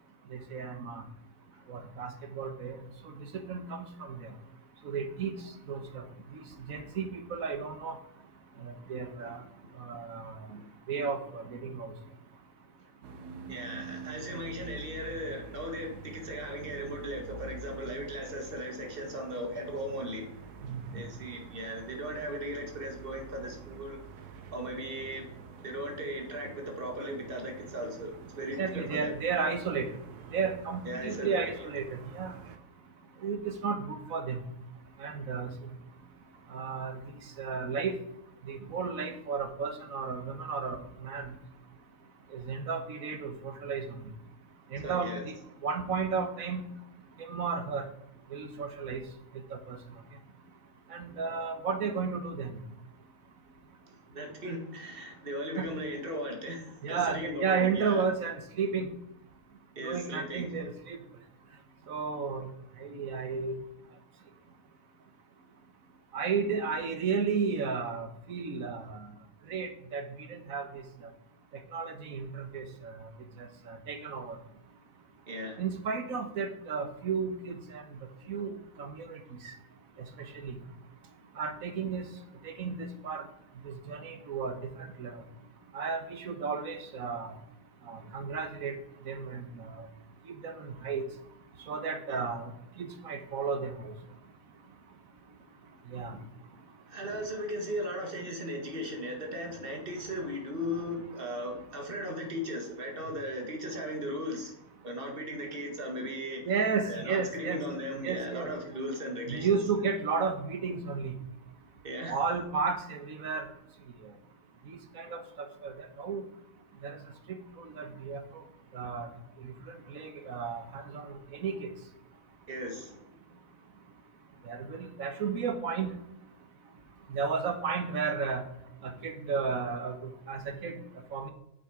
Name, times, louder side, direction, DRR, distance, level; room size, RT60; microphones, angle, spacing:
voice 1, 0.3-1.0 1.7-4.3 4.8-6.0 6.7-8.0 8.6-9.4 9.8-10.4 10.9-11.9 20.6-21.0 28.6-29.9 30.3-32.3 33.2-34.4 35.0-35.5 36.5-37.0 37.4-37.9 38.4-41.3 42.3-44.1 44.7-45.3 45.6-46.6 47.2-47.9 48.3-49.0 49.5-49.8 50.9-52.5 55.6-55.7 56.8-58.9 59.8-61.0 61.9-62.5 62.8-63.6 66.1-69.0 69.5-70.8 71.7-73.1 73.4-74.4 75.6-77.8 78.3-78.5 78.8-79.5 80.2-80.6 81.4-82.1 82.4-83.2 83.6-85.2 85.7-87.3 87.9-88.8 89.0-89.9 90.4-91.0 91.7-92.5 92.8-93.9 95.9-96.2 106.4-107.6 108.0-108.7 109.3-111.1 112.1-113.5 114.9-116.2 116.8-117.0 117.3-118.2 118.7-119.1 119.4-121.7 124.5-125.9 127.1-128.4 128.8-130.8 131.1-131.3, right 5 dB, 60° right, 8 dB, 1.5 m, -33 dB
sound 1, 13.0-32.6, right 5 dB, 85° right, 1.5 m, -47 dB
voice 2, 13.5-20.3 20.9-24.0 24.5-25.3 25.6-29.1 30.9-31.6 44.8-45.2 54.1-58.0 59.8-60.5 75.3-75.6 92.1-92.2 96.0-96.2 96.9-104.5 104.8-106.4 106.8-109.6 111.8-112.2 122.5-123.0, equal, 35° right, 2 dB, 2.0 m, -37 dB
8.9 x 7.8 x 4.9 m, 0.79 s
omnidirectional pair, 1.7 m